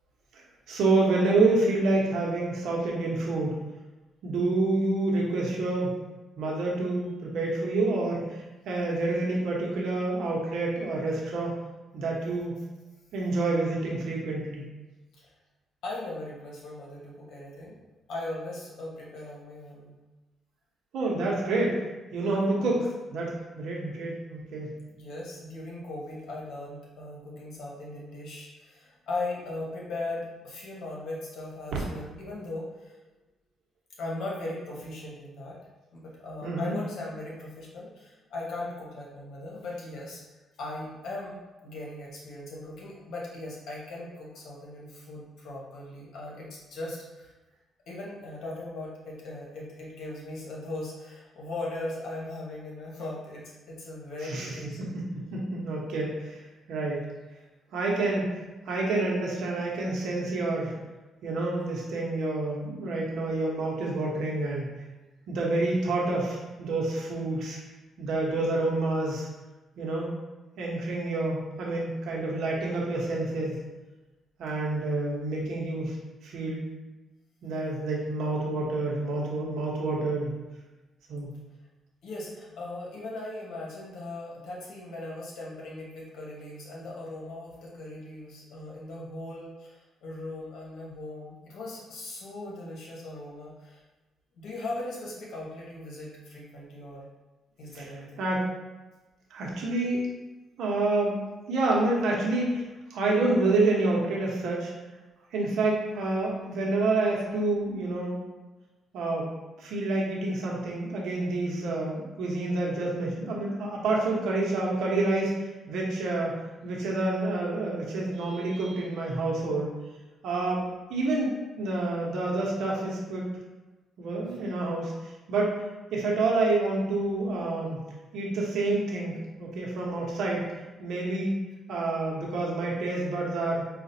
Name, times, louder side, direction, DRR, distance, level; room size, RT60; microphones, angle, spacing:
voice 1, 0.7-3.6 4.2-5.9 6.4-11.6 11.9-12.6 13.1-14.7 20.9-21.8 22.1-24.7 36.4-36.8 54.2-54.5 54.8-56.4 56.7-57.0 57.7-58.3 58.7-60.7 61.2-64.7 65.3-67.6 68.0-69.3 69.8-70.1 70.6-73.6 74.4-76.0 76.2-76.7 77.4-80.3 81.1-81.3 97.7-97.9 98.2-98.4 99.3-100.1 100.6-101.2 101.5-104.7 105.3-108.2 108.9-109.3 109.6-115.3 115.7-116.3 116.6-119.7 120.2-120.6 120.9-123.2 124.0-125.6 125.9-127.8 128.1-130.5 130.8-131.3 131.7-133.7, right 2 dB, 80° right, -3 dB, 0.9 m, -28 dB
voice 2, 15.8-17.8 18.1-19.9 22.5-22.8 24.9-32.9 34.0-35.6 35.9-40.2 40.6-47.3 47.9-54.9 82.0-93.8 94.4-97.1 97.6-98.3, left 2 dB, 75° left, -4 dB, 1.1 m, -39 dB
5.0 x 2.4 x 2.7 m, 1.1 s
cardioid pair, 90°, 0 cm